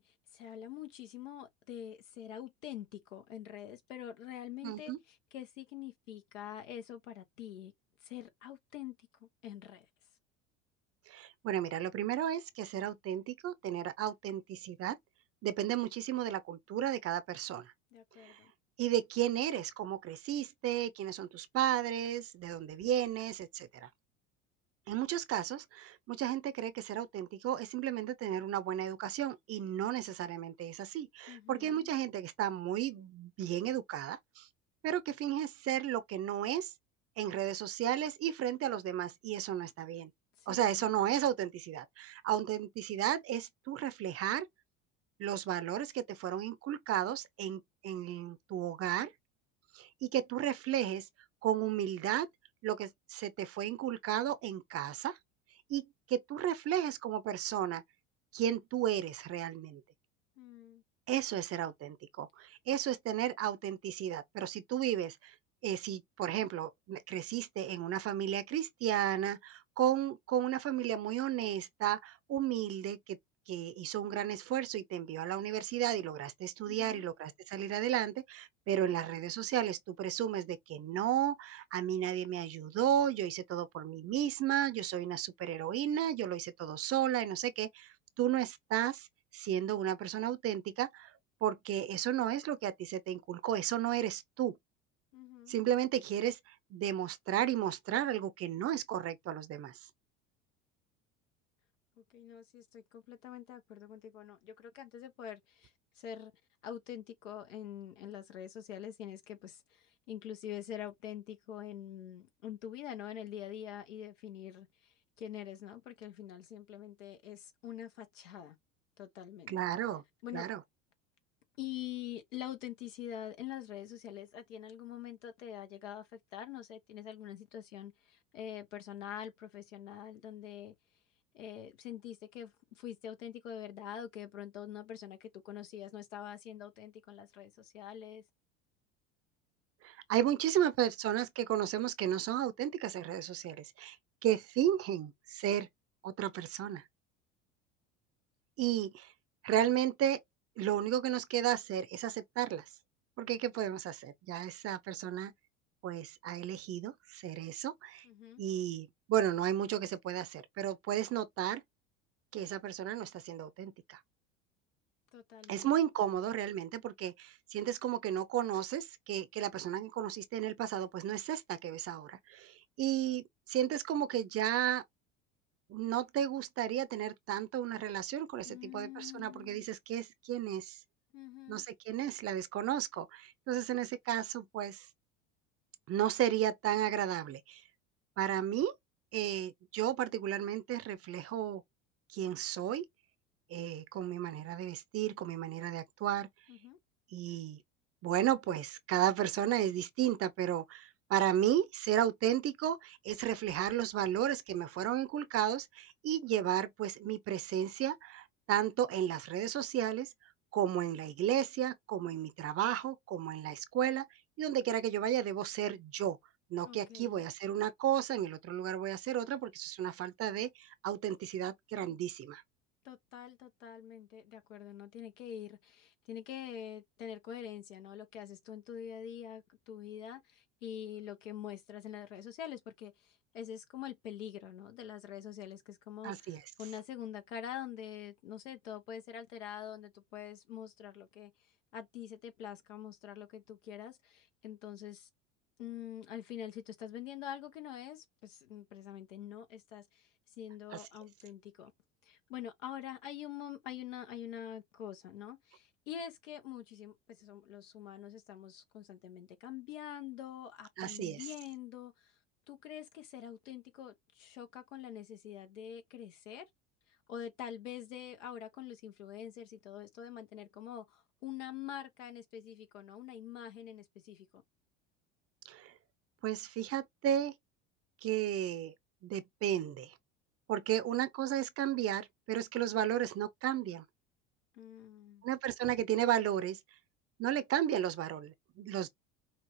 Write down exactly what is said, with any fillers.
Se habla muchísimo de ser auténtico en redes, pero realmente, Ujú. ¿qué significa eso para ti? Ser auténtico en redes. Bueno, mira, lo primero es que ser auténtico, tener autenticidad, depende muchísimo de la cultura de cada persona De acuerdo. y de quién eres, cómo creciste, quiénes son tus padres, de dónde vienes, etcétera. En muchos casos, mucha gente cree que ser auténtico es simplemente tener una buena educación y no necesariamente es así, porque hay Ujú. mucha gente que está muy bien educada, pero que finge ser lo que no es en redes sociales y frente a los demás, y eso no está bien. O sea, Sí, eso no es autenticidad. Autenticidad es tú reflejar los valores que te fueron inculcados en, en tu hogar y que tú reflejes con humildad lo que se te fue inculcado en casa y que tú reflejes como persona quién tú eres realmente. mm, Eso es ser auténtico, eso es tener autenticidad, pero si tú vives, eh, si, por ejemplo, ne creciste en una familia cristiana, con con una familia muy honesta, humilde, que que hizo un gran esfuerzo y te envió a la universidad y lograste estudiar y ujú, lograste salir adelante, pero en las redes sociales tú presumes de que no, a mí nadie me ayudó, yo hice todo por mí misma, yo soy una superheroína, yo lo hice todo sola y no sé qué. Tú no estás siendo una persona auténtica porque eso no es lo que a ti se te inculcó, eso no eres tú. ujú. Simplemente quieres demostrar y mostrar algo que no es correcto a los demás. Ok, no, sí, estoy completamente de acuerdo contigo. No, yo creo que antes de poder ser auténtico en, en las redes sociales, tienes que, pues, inclusive ser auténtico en, en tu vida, ¿no? En el día a día y definir quién eres, ¿no? Porque al final simplemente es una fachada, totalmente. Claro, Bueno, claro. y la autenticidad en las redes sociales, ¿a ti en algún momento te ha llegado a afectar? No sé, ¿tienes alguna situación eh, personal, profesional, donde eh, sentiste que fu- fuiste auténtico de verdad o que de pronto una persona que tú conocías no estaba siendo auténtico en las redes sociales? Hay muchísimas personas que conocemos que no son auténticas en redes sociales, que fingen ser otra persona. Y realmente lo único que nos queda hacer es aceptarlas, porque ¿qué podemos hacer? Ya esa persona, pues, ha elegido ser eso Ujú, y, bueno, no hay mucho que se pueda hacer, pero puedes notar que esa persona no está siendo auténtica. Es muy totalmente. incómodo realmente porque sientes como que no conoces, que que la persona que conociste en el pasado, pues, no es esta que ves ahora. Y sientes como que ya no te gustaría tener tanto una relación con ese tipo de persona, porque Mm, dices: "¿Qué es? ¿Quién es? No ujú, sé quién es, la desconozco". Entonces, en ese caso, pues, no sería tan agradable. Para mí, eh, yo particularmente reflejo quién soy, eh, con mi manera de vestir, con mi manera de actuar. ujú. Y bueno, pues cada persona es distinta, pero para mí ser auténtico es reflejar los valores que me fueron inculcados y llevar pues mi presencia tanto en las redes sociales como en la iglesia, como en mi trabajo, como en la escuela y donde quiera que yo vaya debo ser yo. No que Ok. aquí voy a hacer una cosa, en el otro lugar voy a hacer otra, porque eso es una falta de autenticidad grandísima. Total, totalmente de acuerdo, ¿no? Tiene que ir, tiene que tener coherencia, ¿no? Lo que haces tú en tu día a día, tu vida y lo que muestras en las redes sociales, porque ese es como el peligro, ¿no? De las redes sociales, que es como Así una es. segunda cara donde, no sé, todo puede ser alterado, donde tú puedes mostrar lo que a ti se te plazca, mostrar lo que tú quieras. Entonces, mm, al final, si tú estás vendiendo algo que no es, pues mm, precisamente no estás siendo Así es. auténtico. Bueno, ahora hay un, mom- hay una, hay una cosa, ¿no? Y es que muchísimo, pues som- los humanos estamos constantemente cambiando, Así es. aprendiendo. ¿Tú crees que ser auténtico choca con la necesidad de crecer? O de tal vez de ahora con los influencers y todo esto de mantener como una marca en específico, ¿no? Una imagen en específico. Pues fíjate que depende, porque una cosa es cambiar, pero es que los valores no cambian. Mm, Una persona que tiene valores, no le cambian los valores,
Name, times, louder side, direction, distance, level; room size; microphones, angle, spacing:
voice 1, 0.0-7.7 8.0-9.9 17.9-18.5 31.3-31.9 40.4-40.9 60.4-60.8 76.7-77.1 95.1-95.6 102.0-106.3 106.6-118.6 119.0-119.5 120.2-120.5 121.6-130.7 131.3-138.2 158.0-158.4 165.1-165.7 178.4-179.7 181.1-181.6 196.5-196.8 216.6-217.2 222.8-241.3 241.7-245.1 245.6-250.1 250.4-251.7 252.1-262.1 262.5-266.5 267.1-274.4 284.5-285.3, left 10 dB, 75° left, 1.2 m, -45 dB
voice 2, 4.6-5.0 11.1-15.0 15.4-17.7 18.2-18.4 18.8-23.9 24.9-34.5 34.8-36.7 37.2-40.1 40.5-44.5 45.2-49.1 49.7-51.1 51.4-52.3 52.6-55.2 55.7-57.8 58.3-59.8 61.1-65.3 65.6-73.2 73.5-87.9 88.2-89.1 89.3-91.1 91.4-94.6 95.5-96.4 96.7-99.7 119.5-120.0 120.3-120.6 139.8-144.0 144.2-145.7 146.0-146.8 148.6-149.1 149.4-150.2 150.6-152.6 153.2-155.3 155.8-158.0 158.4-161.6 162.3-164.0 165.5-173.2 173.5-174.8 175.7-180.8 181.5-184.9 185.9-187.6 188.2-188.7 189.1-191.6 192.1-192.9 193.5-196.3 197.1-197.6 198.0-210.1 210.5-214.1 214.4-216.2 216.5-222.4 236.0-236.4 250.7-250.8 260.8-261.2 275.5-275.7 276.2-277.3 278.0-278.7 279.0-279.9 280.5-283.8 285.2-286.6 287.2-288.9, right 11 dB, 40° right, 0.7 m, -33 dB
5.7 x 2.4 x 3.1 m
hypercardioid pair, 75°, 38 cm